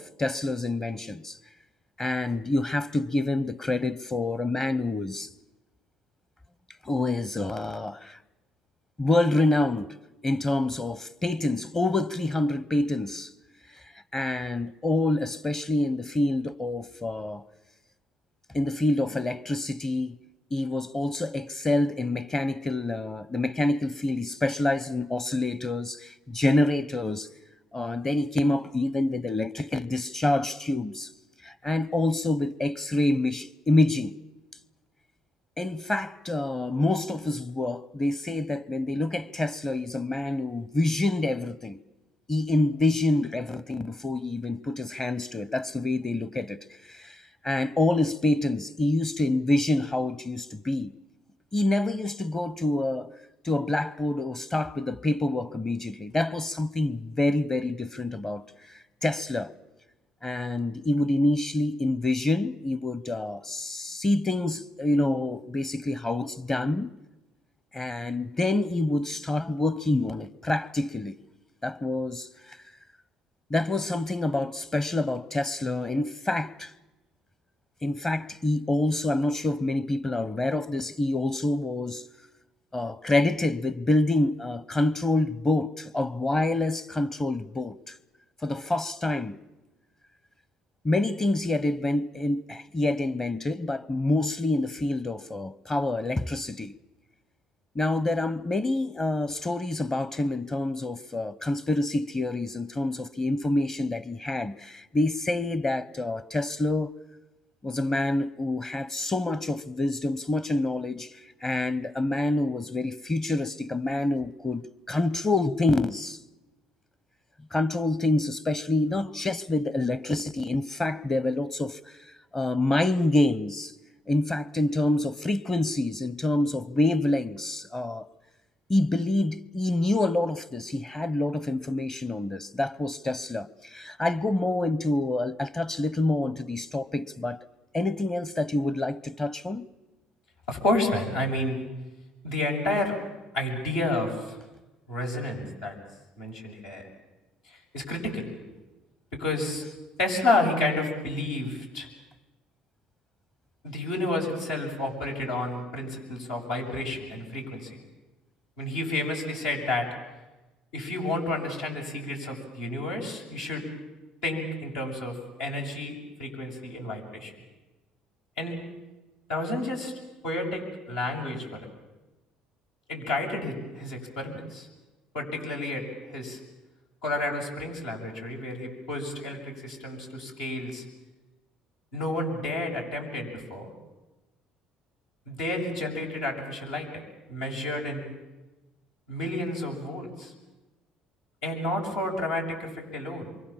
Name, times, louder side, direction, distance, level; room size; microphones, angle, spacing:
voice 1, 0.0-1.4 2.0-5.3 6.8-8.2 9.0-9.9 10.2-13.3 13.8-17.4 18.5-20.1 20.5-27.3 27.7-31.1 31.4-34.1 35.6-41.8 42.3-47.2 47.4-50.9 51.5-53.1 53.4-58.4 59.0-59.5 60.2-66.9 67.7-71.2 71.6-72.6 73.5-76.7 77.8-82.0 82.7-87.9 88.4-89.4 90.8-96.7 97.7-106.9 107.6-111.1 111.4-116.2 117.5-122.0 122.3-123.7 124.1-128.1 128.7-137.4 137.7-139.7, left 2 dB, 25° left, 0.9 m, -27 dB
voice 2, 140.5-141.6 142.2-143.0 143.3-144.4 144.9-145.7 146.2-146.9 147.5-148.3 149.1-149.6 150.0-151.9 153.6-157.8 158.6-159.9 160.7-163.7 164.2-167.3 168.4-168.6 169.3-169.9 170.2-171.7 172.9-174.7 175.1-176.4 177.0-180.8 181.9-183.7 185.3-187.0 187.3-188.1 189.1-190.3 191.4-193.5, left 2 dB, 85° left, 7.4 m, -30 dB
27.5 x 24.0 x 7.4 m
supercardioid pair, 70°, 2 cm